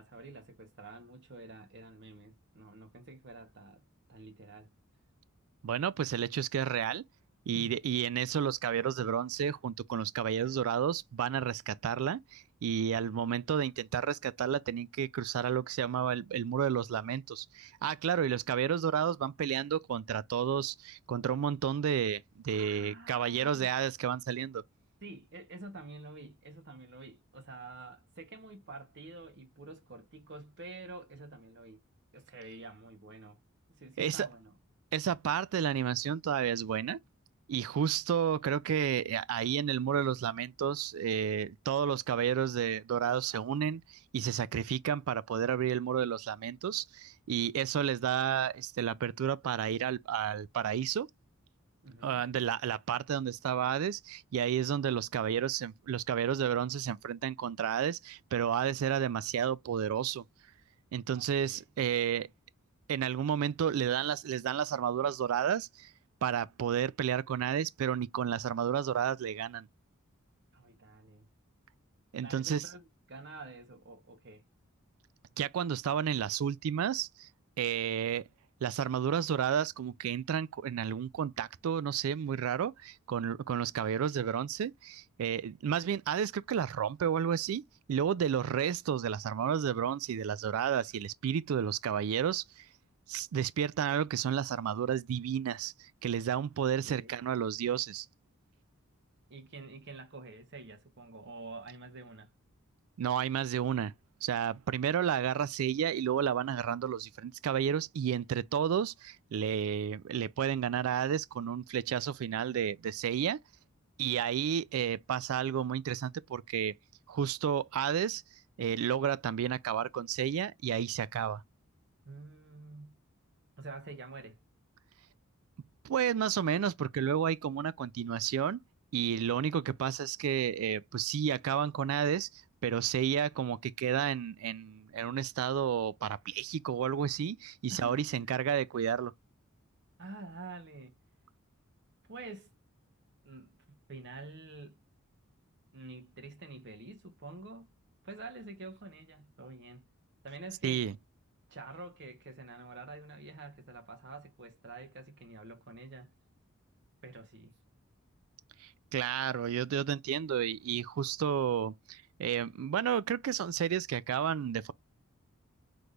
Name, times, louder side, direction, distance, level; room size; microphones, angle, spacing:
voice 1, 0.0-3.8 4.1-4.7 7.5-7.8 22.5-23.7 25.0-31.8 32.1-33.4 33.8-34.5 51.8-52.2 61.2-61.6 70.5-71.3 72.2-74.4 96.8-97.1 99.3-102.3 122.0-123.0 123.6-124.4 137.7-138.0 140.0-140.9 142.1-142.5 143.2-144.8 145.7-147.7 148.0-149.8 150.2-150.9 151.5-156.1 157.0-157.5, right 3 dB, 55° right, 0.9 m, -48 dB
voice 2, 5.6-7.0 7.5-24.6 34.0-34.3 34.9-37.0 37.5-51.1 52.0-60.2 60.9-62.3 62.9-65.9 66.2-69.7 72.1-72.6 75.4-77.3 77.6-78.2 78.6-87.6 87.9-92.6 93.1-98.1 103.0-103.9 104.2-113.4 114.0-116.7 117.1-118.2 118.6-121.4 125.8-128.6 128.9-132.3 132.6-139.1 150.6-150.9 158.6-164.7, right 8 dB, 80° right, 0.3 m, -31 dB
6.0 x 3.3 x 2.3 m
head